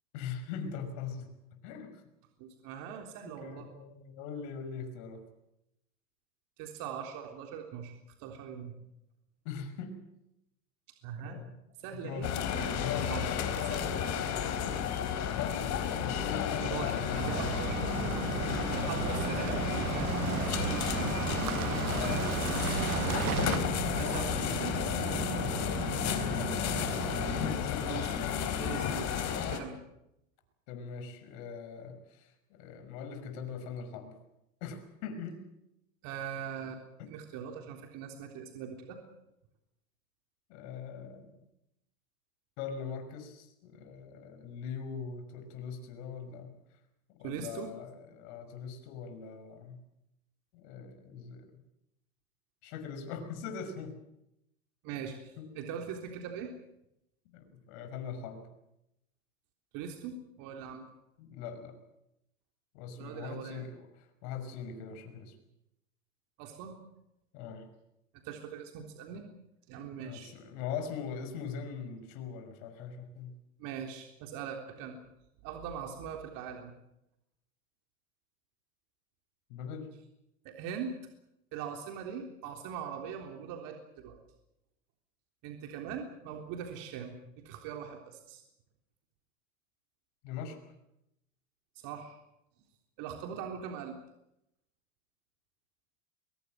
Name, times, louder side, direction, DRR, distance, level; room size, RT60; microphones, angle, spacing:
voice 1, 0.1-1.3 1.6-2.0 2.9-5.2 9.4-10.0 11.2-11.6 11.9-12.3 12.8-13.1 15.6-17.3 18.8-19.2 21.8-22.3 25.9-28.1 30.7-34.2 34.6-35.5 37.0-37.1 40.5-41.5 42.6-46.8 47.1-49.8 50.5-51.5 52.6-54.0 55.4-55.5 57.3-58.5 61.2-61.8 62.7-65.4 67.3-67.7 69.9-73.4 79.5-79.9 90.2-90.6, left 6 dB, 55° left, 7 dB, 6.0 m, -41 dB
voice 2, 2.4-3.7 6.6-8.7 11.0-11.4 11.8-12.8 13.1-14.2 16.6-17.8 18.7-21.1 23.9-24.8 27.9-28.1 28.6-29.8 36.0-39.0 47.2-47.7 54.8-56.5 59.7-60.9 63.0-63.6 66.4-66.8 68.2-69.2 69.7-70.3 73.6-75.0 75.4-76.7 80.5-81.0 81.5-84.2 85.4-88.4 91.8-92.2 93.0-94.0, right 7 dB, 50° right, 3 dB, 3.7 m, -41 dB
sound 1, 12.2-29.6, left 8 dB, 40° left, 4.2 m, -32 dB
sound 2, 17.1-23.6, right 11 dB, 85° right, 1.2 m, -36 dB
sound 3, 17.3-27.6, right 5 dB, 20° right, 3.7 m, -37 dB
22.5 x 22.0 x 7.7 m, 0.84 s
hypercardioid pair, 115°, 42 cm